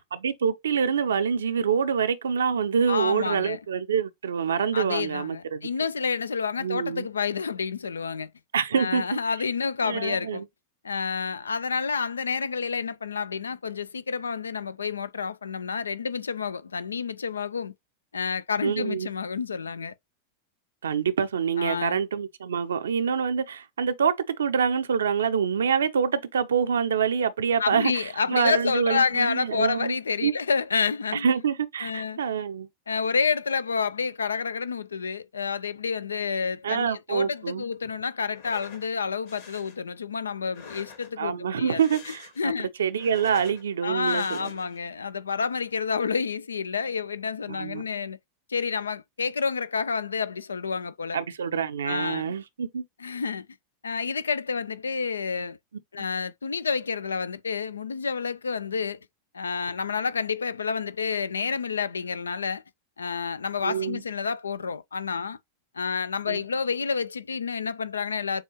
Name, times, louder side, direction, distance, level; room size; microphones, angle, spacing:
voice 1, 0.0-5.7 6.6-7.1 8.5-9.2 9.8-10.4 18.6-19.1 20.8-30.0 30.2-30.3 31.1-32.7 36.6-37.6 41.2-44.5 47.5-47.8 51.1-52.8 56.0-56.1 63.6-64.0 66.3-66.4, right 7 dB, 65° right, 0.6 m, -26 dB
voice 2, 2.9-3.6 4.7-8.3 8.7-10.4 10.8-17.7 18.1-19.9 21.6-22.0 27.6-31.3 31.8-32.2 32.9-41.8 42.1-42.7 43.8-48.2 48.5-51.2 51.8-52.3 53.0-53.5 53.8-55.6 55.9-59.0 59.3-62.6 63.0-65.4 65.7-68.4, left 5 dB, 75° left, 0.3 m, -29 dB
sound 1, 38.3-38.9 39.3-39.8 40.4-41.3 41.7-42.5 42.8-43.6 44.0-44.8, left 6 dB, 55° left, 2.1 m, -47 dB
7.0 x 2.4 x 3.0 m
figure-of-eight pair, 90°, 0 cm